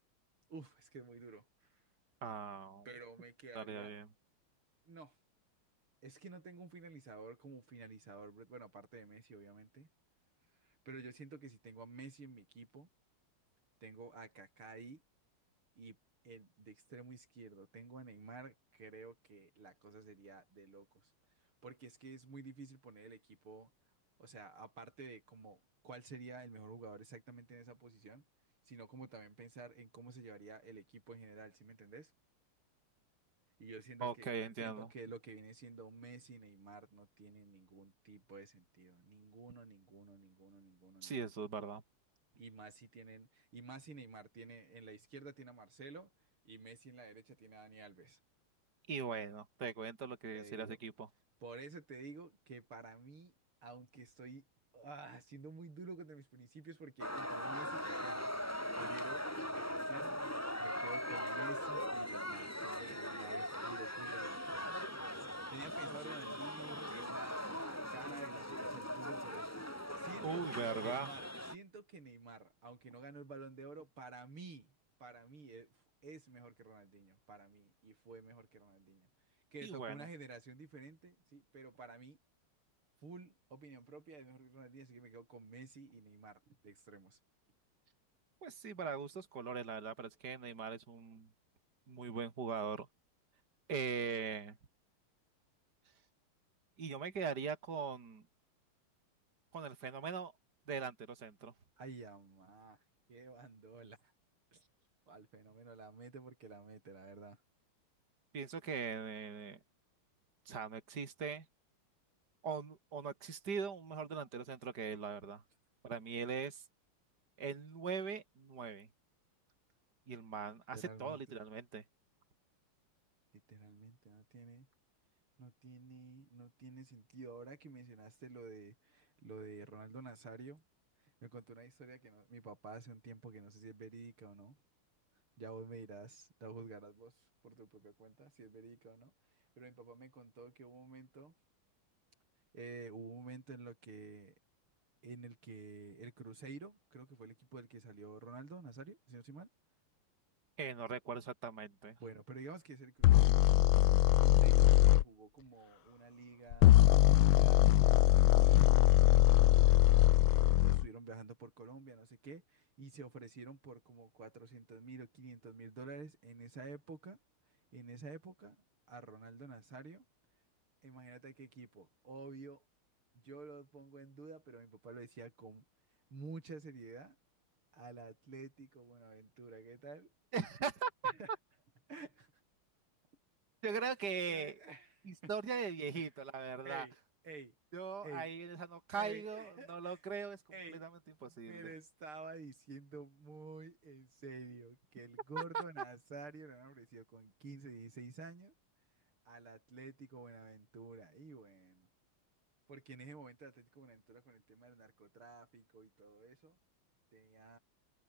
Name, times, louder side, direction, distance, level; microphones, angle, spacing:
voice 1, 0.5-1.8 2.9-3.9 4.9-5.2 6.0-9.9 10.6-12.9 13.8-15.0 15.8-16.0 16.2-21.1 21.6-23.7 24.2-28.2 28.7-32.1 33.6-34.3 34.6-41.2 42.4-46.1 46.5-48.2 50.3-50.8 51.4-53.3 53.6-54.4 54.7-59.2 59.5-74.7 75.0-79.1 79.5-82.2 83.0-87.2 101.8-102.8 103.1-104.1 104.5-104.7 105.1-107.4 120.7-121.4 123.5-124.7 125.4-130.6 131.0-134.6 135.4-141.3 142.5-144.3 145.0-149.5 152.0-153.6 154.1-157.7 158.1-158.7 159.0-160.1 160.4-167.2 167.5-170.0 170.8-172.6 173.1-175.6 176.1-177.2 177.7-180.1 181.0-181.3 181.9-182.4 183.6-183.9 184.3-185.3 186.0-186.1 186.6-187.0 187.2-187.5 188.0-188.3 188.9-190.0 190.5-190.8 191.2-198.5 199.3-201.9 202.7-206.6 207.1-207.6, right 4 dB, 80° right, 5.4 m, -52 dB
voice 2, 2.2-2.9 3.5-4.1 34.0-34.9 41.0-41.8 48.9-51.1 70.2-71.1 79.6-80.1 88.4-91.3 91.9-92.9 93.7-94.6 96.8-98.2 99.5-100.3 100.7-101.5 108.3-109.6 110.5-111.4 112.4-115.4 115.8-116.6 117.4-118.9 120.1-121.8 150.6-152.0 180.3-181.1 183.6-184.6 185.0-186.9 187.7-190.4 190.7-190.9 191.2-191.7, right 6 dB, 50° right, 3.3 m, -41 dB
sound 1, 57.0-71.6, equal, 5° left, 6.6 m, -40 dB
sound 2, 153.0-155.0 156.5-160.9, left 14 dB, 75° left, 1.5 m, -23 dB
omnidirectional pair, 2.3 m